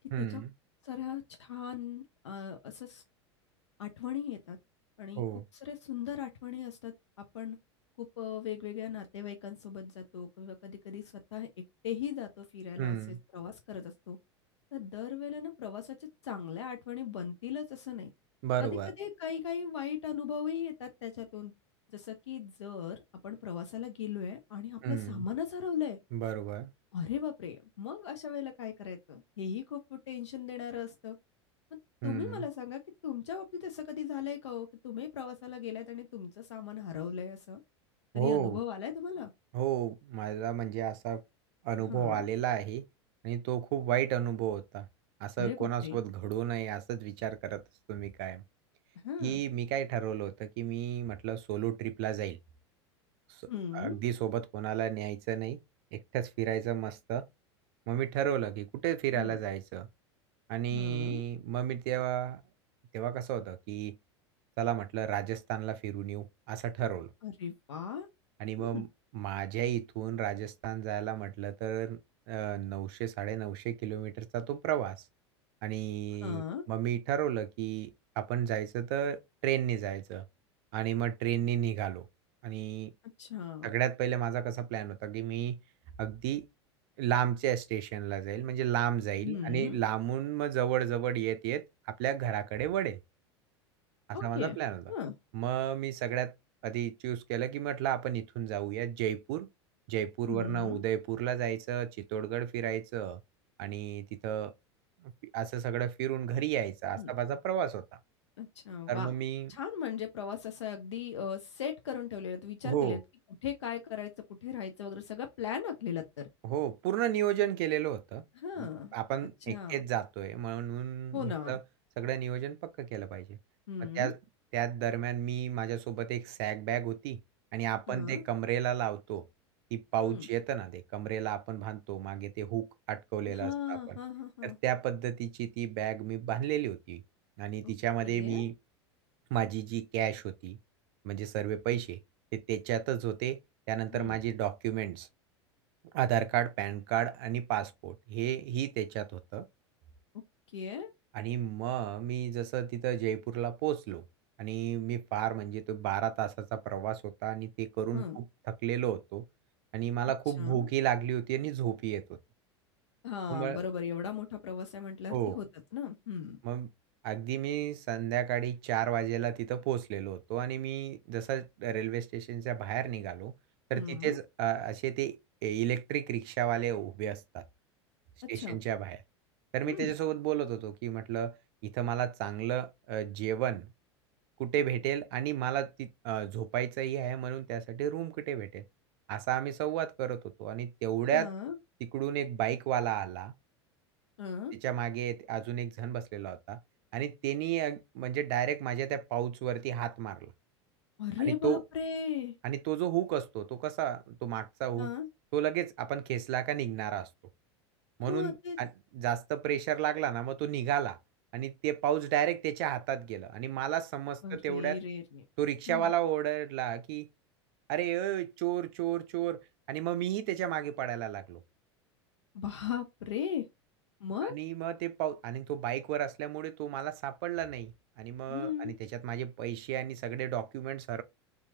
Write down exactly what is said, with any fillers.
की त्याच्या हं. साऱ्या छान अ, असं स आठवणी येतात आणि खूप हो. साऱ्या सुंदर आठवणी असतात. आपण खूप अ, वेगवेगळ्या नातेवाईकांसोबत जातो किंवा कधी-कधी स्वतः एकटेही जातो फिरायला, असेच हं. प्रवास करत असतो. तर दरवेळेला ना प्रवासाच्या चांगल्या आठवणी बनतीलच असं नाही. बरोबर. कधी-कधी काही-काही वाईट अनुभवही येतात त्याच्यातून. जसं की जर आपण प्रवासाला गेलोय आणि आपलं हं. सामानच हरवलंय. बरोबर. अरे बापरे! मग अशा वेळेला काय करायचं? हेही खूप टेन्शन देणारं असतं. मग तुम्ही हं. मला सांगा, की तुमच्या बाबतीत असं कधी झालंय का हो, की तुम्ही प्रवासाला गेलात आणि तुमचं सामान हरवलंय असं? कधी हो. अनुभव आलाय तुम्हाला? हो. मला म्हणजे असा अनुभव हां. आलेला आहे आणि तो खूप वाईट अनुभव होता. असं अरे बापरे! कोणासोबत घडू नये असाच विचार करत असतो मी कायम. हां. की मी काय ठरवलं होतं, की मी म्हटलं सोलो ट्रिपला जाईल. स हं. अगदी सोबत कोणाला न्यायचं नाही. एकटंच फिरायचं मस्त. मग मी ठरवलं, की कुठे फिरायला हं. जायचं हं. आणि मग मी तेव्हा तेव्हा कसं होतं, की चला म्हटलं राजस्थानला फिरून येऊ असं ठरवलं. अरे वाह! आणि मग हं. माझ्या इथून राजस्थान जायला म्हटलं तर अ, नऊशे साडे नऊशे किलोमीटरचा तो प्रवास आणि हां. मग मी ठरवलं, की आपण जायचं तर ट्रेननी जायचं आणि मग ट्रेननी निघालो आणि अच्छा. सगळ्यात पहिले माझा कसा प्लॅन होता, की मी अगदी लांबच्या स्टेशनला जाईल, म्हणजे लांब जाईल आणि हं. लांबून मग जवळ-जवळ येत-येत आपल्या घराकडे वळेल. असा ओके. माझा प्लॅन होता. हं. मग मी सगळ्यात आधी चूज केलं, की म्हटलं आपण इथून जाऊया जयपूर. जयपूरवरनं हं. उदयपूरला जायचं, चित्तोडगड फिरायचं आणि तिथं असं सगळं फिरून घरी यायचं हं. असा माझा प्रवास होता. अच्छा, तर वाह! मग मी छान म्हणजे प्रवास असा अगदी अ, सेट करून ठेवलेत, विचार केलेत, हो. की कुठे काय करायचं, कुठे राहायचं वगैरे सगळा प्लॅन आखलेलात तर. हो, पूर्ण नियोजन केलेलं होतं. हां. आपण अच्छा. एकटेच जातोय म्हणून हो ना. म्हटलं सगळं नियोजन पक्कं केलं पाहिजे. मग त्या हं. त्याच दरम्यान मी माझ्यासोबत एक सॅक बॅग होती आणि आपण ते हां. कमरेला लावतो, ती पाऊच हं. येतं ना, ते कमरेला आपण बांधतो, मागे ते हूक अटकवलेलं असतं हां, आपण. हां, हां, तर हां. त्या पद्धतीची ती बॅग मी बांधलेली होती आणि तिच्यामध्ये ओके. मी माझी जी कॅश होती, म्हणजे सर्व पैसे ते त्याच्यातच होते. त्यानंतर हं. माझी डॉक्युमेंट्स, आधार कार्ड, पॅन कार्ड आणि पासपोर्ट हेही त्याच्यात होतं. ओके. आणि मग मी जसं तिथं जयपूरला पोहोचलो आणि मी फार म्हणजे तो बारा तासाचा प्रवास होता आणि ते करून हं. खूप थकलेलो होतो आणि मला खूप अच्छा. भूकही लागली होती आणि झोपही येत होती. हां, मग बरोबर. एवढा मोठा प्रवास आहे म्हटल्यावरती हो. होतच ना. हं. मग अगदी मी संध्याकाळी चार वाजेला तिथं पोहोचलेलो होतो आणि मी जसं रेल्वे स्टेशनच्या बाहेर निघालो, तर हं. तिथेच अ, असे ते इलेक्ट्रिक रिक्षावाले उभे असतात, अच्छा. स्टेशनच्या बाहेर. तर मी हं. त्याच्यासोबत बोलत होतो, की म्हटलं, "इथं मला चांगलं अ, जेवण कुठे भेटेल आणि मला ती अ, झोपायचंही आहे म्हणून त्यासाठी रूम कुठे भेटेल?" असा आम्ही संवाद करत होतो आणि तेवढ्यात हां. तिकडून एक बाईकवाला आला. हं. त्याच्या मागे एक अजून एक जण बसलेला होता आणि त्यांनी अ, म्हणजे डायरेक्ट माझ्या त्या पाउचवरती हात मारला. आणि अरे तो बापरे! आणि तो जो हूक असतो, तो कसा तो मागचा हूक, हां. तो लगेच आपण खेचला का निघणारा असतो. हां, म्हणून अ, तेच. जास्त प्रेशर लागला ना, मग तो निघाला आणि ते पाऊच डायरेक्ट त्याच्या हातात गेलं आणि मला समजतं अरे तेवढ्यात रे रे! तो हं. रिक्षावाला ओरडला, की "अरे ओय चोर, चोर, चोर!" आणि मग मीही त्याच्या मागे पळायला लागलो. बापरे! मग? आणि मग ते पाऊ आणि तो बाईकवर असल्यामुळे तो मला सापडला नाही आणि मग हं. आणि त्याच्यात माझे पैसे आणि सगळे डॉक्युमेंट्स हर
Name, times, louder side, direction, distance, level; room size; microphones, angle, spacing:
voice 1, 0.1-0.5 5.2-5.4 12.8-13.2 18.4-18.9 24.8-25.2 26.1-26.7 32.0-32.5 38.1-38.6 39.5-41.2 41.6-42.8 43.2-44.9 45.2-47.6 47.9-48.4 49.2-52.4 53.3-53.4 53.7-55.6 55.9-57.3 57.9-59.9 60.5-62.4 62.9-64.0 64.6-67.1 68.4-68.9 69.1-72.0 72.3-75.0 75.6-80.2 80.7-82.1 82.4-82.9 83.6-85.6 86.0-86.4 87.0-93.0 94.1-94.8 95.3-96.3 96.6-99.5 99.9-103.2 103.6-104.5 105.0-107.8 108.9-109.5 112.6-113.0 116.4-118.2 118.6-121.6 122.0-123.4 123.8-124.2 124.5-127.2 127.5-129.2 129.7-134.0 134.4-137.0 137.4-138.6 139.3-140.6 141.0-142.0 142.3-143.4 143.7-145.1 145.9-149.5 151.1-154.0 154.4-159.2 159.7-162.0 163.3-163.6 165.1-165.4 166.4-166.7 167.0-173.3 173.7-175.2 175.4-177.4 178.3-179.0 179.5-181.4 181.6-183.7 184.4-188.6 189.1-191.3 191.8-193.3 194.5-196.6 196.9-200.3 201.2-201.6 202.4-204.9 205.3-207.1 208.0-211.0 211.3-214.8 215.4-217.1 217.7-221.4 224.2-227.7 228.0-231.0, right 11 dB, 55° right, 0.4 m, -33 dB
voice 2, 0.8-3.0 3.8-4.6 5.0-5.2 5.6-7.6 8.0-11.5 11.8-14.2 14.7-18.1 18.6-18.7 19.0-21.5 21.9-23.0 23.2-26.0 26.9-31.2 32.0-37.6 38.1-39.3 41.8-42.2 45.4-46.0 49.0-49.4 53.5-54.0 59.1-59.4 60.7-61.2 67.2-68.1 68.6-68.8 76.2-76.6 83.2-83.7 89.2-89.8 94.1-94.6 94.9-95.1 100.2-100.8 107.0-107.1 108.4-109.1 109.5-113.0 113.4-114.1 114.4-116.3 118.4-118.9 119.5-119.8 121.1-121.6 123.7-124.1 127.9-128.2 130.0-130.3 133.3-134.6 138.0-138.5 143.9-144.2 150.5-150.9 157.9-158.2 160.4-160.7 163.0-165.5 165.7-166.4 173.7-174.2 178.3-178.6 179.7-179.9 191.1-191.6 194.2-194.5 201.0-202.3 204.8-205.1 208.0-208.6 214.2-215.2 215.7-215.9 222.3-223.4 224.0-224.3 228.3-228.8, left 8 dB, 80° left, 0.5 m, -37 dB
2.8 x 2.4 x 2.7 m
hypercardioid pair, 85°, 15 cm